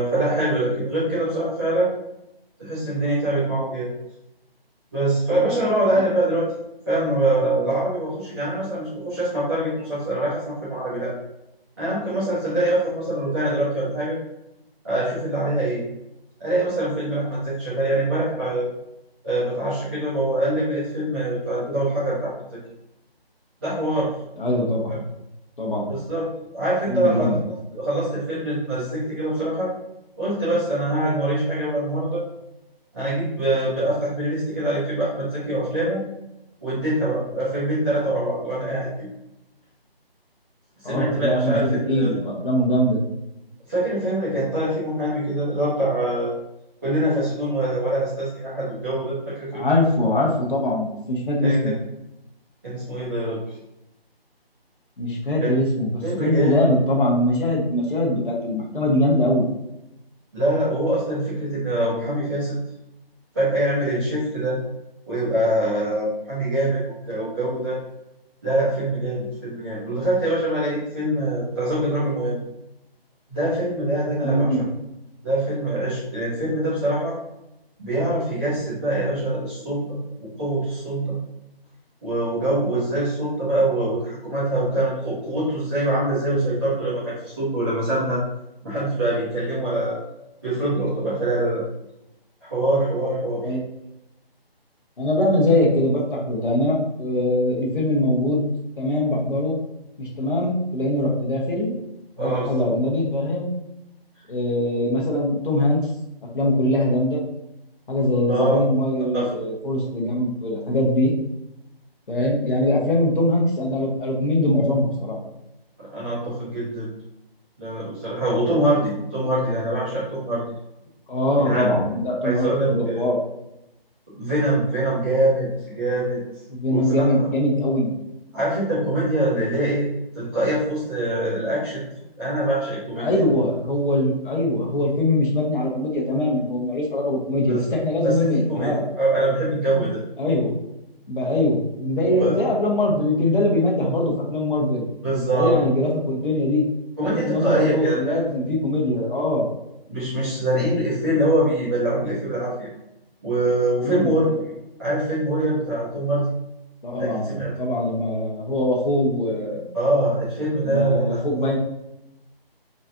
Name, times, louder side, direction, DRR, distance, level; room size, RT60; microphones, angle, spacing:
voice 1, 0.0-1.9 2.6-3.9 4.9-6.5 6.8-11.1 11.8-14.2 14.8-15.8 16.4-18.6 19.2-22.3 23.6-24.1 25.9-27.3 27.7-29.7 30.2-32.2 32.9-36.0 36.6-39.1 40.8-42.1 43.7-46.3 46.8-49.7 51.4-51.7 52.6-53.5 55.4-55.5 56.0-56.5 60.3-62.6 63.3-64.6 65.1-67.8 68.4-72.4 73.3-74.5 75.2-77.1 77.8-80.0 80.4-81.2 82.0-88.2 88.6-90.0 90.4-91.6 92.4-93.5 102.2-102.7 108.3-108.6 109.1-109.3 115.8-116.9 117.6-120.4 121.4-121.6 122.2-123.1 124.1-126.2 126.7-126.9 127.2-127.3 128.3-129.9 130.1-131.8 132.2-133.3 137.5-137.6 138.0-140.0 142.1-142.3 145.0-145.6 147.0-148.2 149.9-152.7 153.2-154.5 154.8-156.3 157.0-157.5 159.7-161.2, right 1 dB, 25° right, -14 dB, 1.3 m, -24 dB
voice 2, 24.4-25.0 25.6-25.9 26.9-27.4 40.8-43.0 49.5-51.7 55.0-59.4 74.2-74.7 93.4-93.6 95.0-98.4 98.8-99.6 100.0-101.8 102.2-103.5 104.3-105.9 106.3-107.2 107.9-111.1 112.1-115.2 121.1-123.2 126.5-127.9 133.0-138.8 139.7-139.8 140.2-140.5 141.1-144.8 145.3-146.6 147.0-149.5 153.8-154.1 156.8-159.6 160.6-161.6, left 1 dB, 55° left, -2 dB, 1.1 m, -22 dB
4.1 x 4.0 x 2.6 m, 0.89 s
figure-of-eight pair, 165°, 31 cm